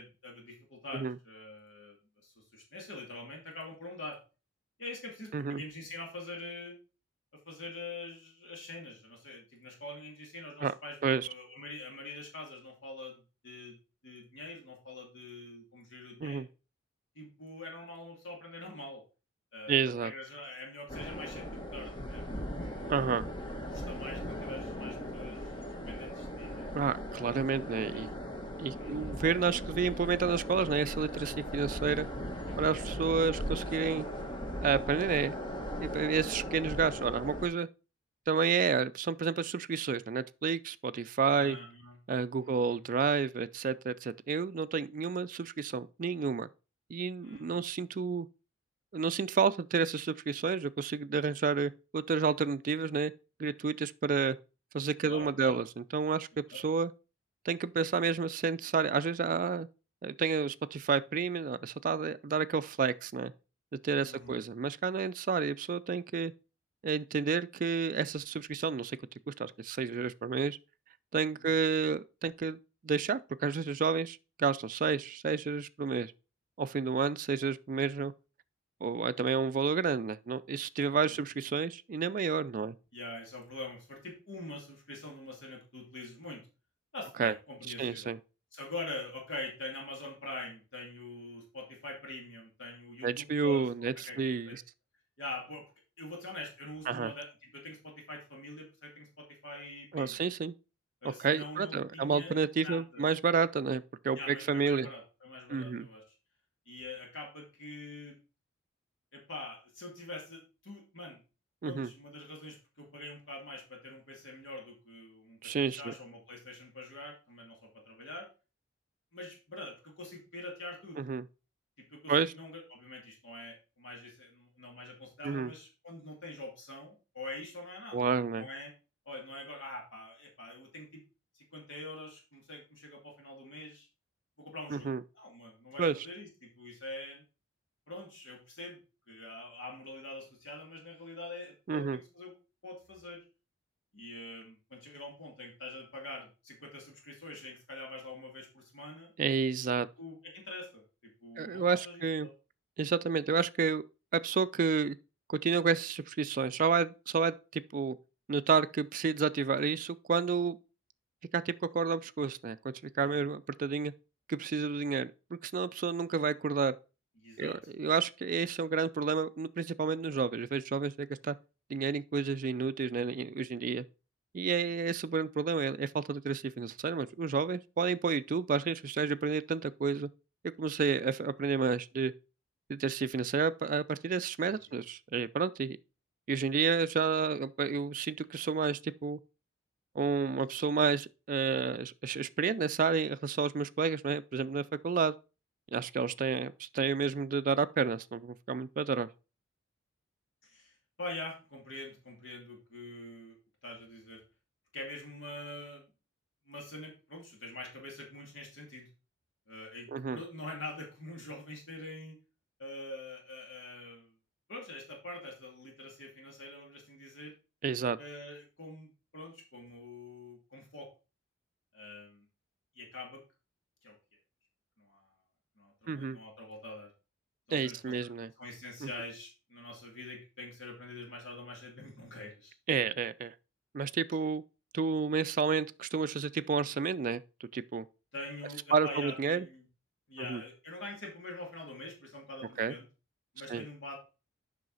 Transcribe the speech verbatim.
a dificuldades Uhum. eh, a sua subsistência, literalmente, acabam por mudar. E é isso que é preciso, porque ninguém Uhum. nos ensina a fazer, eh, a fazer as, as cenas. Eu não sei, tipo, na escola ninguém nos ensina, os nossos Ah, pais, pois. a, a maioria, a maioria das casas não fala de, de dinheiro, não fala de como gerir o dinheiro. Uhum. Tipo, é normal uma pessoa aprender a mal. Eh, regra Exato. geral, é melhor que seja mais cedo do que tarde, né? Aham. Porque custa mais quando tiveres mais pessoas dependentes de ti, né? Ah, claramente, né? E, e o governo acho que devia implementar nas escolas, né? Essa literacia financeira para as pessoas conseguirem aprender, né? Tipo, esses pequenos gastos. Olha, uma coisa também é, são, por exemplo, as subscrições na Netflix, Spotify, Aham. a Google Drive, etc, etcétera. Eu não tenho nenhuma subscrição, nenhuma. E não sinto não sinto falta de ter essas subscrições, eu consigo de arranjar eh, outras alternativas, né, gratuitas para fazer cada uma Claro, claro. delas. Então acho que a Exato. pessoa tem que pensar mesmo se é necessário. Às vezes ah, eu tenho o Spotify Premium, ah, só está a dar dar aquele flex, né, de ter essa Uhum. coisa. Mas cá não é necessário, a pessoa tem que entender que essa subscrição, não sei quanto é que custa, acho que é seis euros por mês, tem que, tem que deixar, porque às vezes os jovens gastam seis seis euros por mês. Ao fim do ano, seis euros por mês não ou é também é um valor grande, né, não e se tiver várias subscrições, ainda é maior, não é? Yeah, esse é o problema. Se for tipo uma subscrição de uma cena que tu utilizes muito, está-se Ok, bem, sim, compreensível. sim. Se agora, ok, tenho Amazon Prime, tenho Spotify Premium, tenho YouTube Plus, H B O, ou o que é que aquilo tem. Netflix. Yeah, pô, porque eu vou ser honesto, eu não uso nenhuma Aham. da, tipo, eu tenho Spotify de família, por isso é que tenho Spotify Ah, Premium. sim, sim. Ok, Senão pronto, não é uma tinha alternativa nada. mais barata, né, porque é o Yeah, pack foi, foi mais família. barato, foi mais barato, Uhum. eu acho. E eh, acaba que epá, se eu tivesse tu mano, prontos, Uhum. uma das razões porque eu paguei um bocado mais para ter um P C melhor do que um P C Sim, de sim. caixa ou uma PlayStation para jogar, também não só para trabalhar, mas brother, porque eu consigo piratear tudo. Uhum. Tipo, eu consigo Pois. não. gra- Obviamente isto não é o mais, esse- não o mais aconselhável, Uhum. mas quando não tens a opção, ou é isto ou não é nada. Claro, Tipo, né. não é. Olha, não é agora, ah pá, epá, eu tenho tipo cinquenta euros que me, sei- que me chega para o final do mês, vou comprar um jogo. Uhum. Não, mano, não vais Pois. fazer isso. Tipo, isso é. Prontos, eu percebo que há, há moralidade associada, mas na realidade é, pá, tem Uhum. que se fazer o que pode fazer. E eh, quando chega a um ponto em que estás a pagar cinquenta subscrições, em que se calhar vais lá uma vez por semana, É exato. tipo, o que é que interessa? Tipo, Eu não eu acho faças isso. que Só. exatamente, eu acho que a pessoa que continua com essas subscrições só vai só vai, tipo, notar que precisa desativar isso quando ficar, tipo, com a corda ao pescoço, né, quando ficar mesmo apertadinha que precisa do dinheiro, porque senão a pessoa nunca vai acordar. Eu Exato. eu acho que esse é um grande problema, no principalmente nos jovens. Eu vejo jovens a gastar dinheiro em coisas inúteis, né, em hoje em dia. E é esse o grande problema, é é a falta de literacia financeira, mas os jovens podem ir para o YouTube, para as redes sociais e aprender tanta coisa. Eu comecei a f a aprender mais de literacia financeira a pa a partir desses métodos. E pronto, e e hoje em dia já eu eu sinto que sou mais, tipo, um uma pessoa mais, eh, ex ex experiente nessa área em relação aos meus colegas, não é, por exemplo, na faculdade. E acho que eles têm têm mesmo de dar à perna, senão vão ficar muito para trás. Pá, já, compreendo, compreendo o que, o que estás a dizer. Porque é mesmo uma, uma cena que, pronto, tu tens mais cabeça que muitos neste sentido. Eh, em que Uhum. pronto, não é nada comum os jovens terem eh, eh, eh, pronto, esta parte, esta literacia financeira, vamos assim dizer, Exato. eh, como, prontos, como, como foco. Ahm, e acaba que, que é o que é. Que não há, não há, outra, ma- Uhum. não há outra volta a dar. São É cenas isso que mesmo, são, né. são Uhum. essenciais na nossa vida e que têm que ser aprendidas mais tarde ou mais cedo, mesmo que não queiras. É, é, é. Mas, tipo, tu mensalmente costumas fazer, tipo, um orçamento, né? Tu, tipo, Tenho, separas epá, logo o yeah, dinheiro? tenho, Uhum. yeah, eu não ganho sempre o mesmo ao final do mês, por isso é um bocado Ok. aborrecente, mas Sim. tenho um, ba-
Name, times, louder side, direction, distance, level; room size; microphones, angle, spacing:
voice 1, 0.0-4.2 4.8-6.8 7.5-13.8 14.0-16.4 17.1-19.0 19.5-22.2 22.6-22.9 23.7-25.6 25.9-26.7 27.9-28.0 28.8-29.1 32.5-32.7 41.3-42.0 42.4-42.8 47.2-47.6 55.0-55.5 56.5-56.6 64.0-64.3 71.4-71.5 81.0-81.2 82.9-86.4 86.9-88.1 88.5-93.7 94.1-94.6 95.2-95.6 96.0-100.3 101.0-103.1 104.1-106.0 106.7-108.2 109.1-111.2 111.6-118.3 119.1-121.0 121.8-128.1 128.3-128.7 129.1-131.0 131.3-133.9 134.4-134.9 135.1-137.2 137.9-138.8 139.1-142.3 142.6-143.2 143.9-149.1 150.0-152.3 163.0-163.2 167.2-167.6 184.4-184.5 200.4-200.7 201.0-203.4 203.6-204.2 204.7-205.9 206.4-208.9 209.5-212.2 212.6-214.1 214.5-217.3 218.0-220.9 221.7-222.3 222.7-223.2 223.8-223.9 224.8-225.1 225.6-226.9 227.5-232.6 238.1-239.6 240.1-242.8 243.3-244.0, left 2 dB, 75° left, 2.6 m, -45 dB
voice 2, 19.7-20.1 22.9-23.3 26.7-28.1 28.6-32.1 32.6-34.1 34.6-35.3 35.8-37.7 38.3-41.6 42.1-46.5 46.9-48.3 48.9-53.1 53.4-54.4 54.7-55.7 55.9-56.3 56.5-56.9 57.5-59.7 60.0-63.3 63.8-66.3 66.8-69.0 69.3-70.6 71.1-72.6 72.8-76.1 76.6-78.1 78.8-82.7 87.2-87.3 87.8-88.2 93.0-94.6 96.9-97.1 99.9-100.5 101.2-104.9 105.5-105.9 111.6-111.9 115.4-115.9 121.0-121.2 122.1-122.3 125.2-125.5 127.9-128.5 134.7-135.0 135.8-136.0 141.7-142.0 149.2-149.9 151.4-152.3 152.8-153.8 154.1-155.0 155.3-158.0 158.3-160.6 161.3-163.9 164.3-166.7 167.4-171.4 171.7-173.8 174.3-180.1 180.4-182.1 182.7-185.8 186.3-189.2 190.0-195.1 195.7-199.1 209.9-210.2 217.6-218.0 225.9-226.2 227.5-228.3 228.8-228.9 232.7-233.3 233.7-234.4 234.7-237.2 237.5-237.8 238.7-239.4 240.2-240.4 242.6-242.8 243.5-243.6, right 5 dB, 45° right, 0.3 m, -30 dB
sound 1, 20.9-37.5, equal, 25° left, 1.1 m, -39 dB
7.7 x 5.7 x 4.0 m
head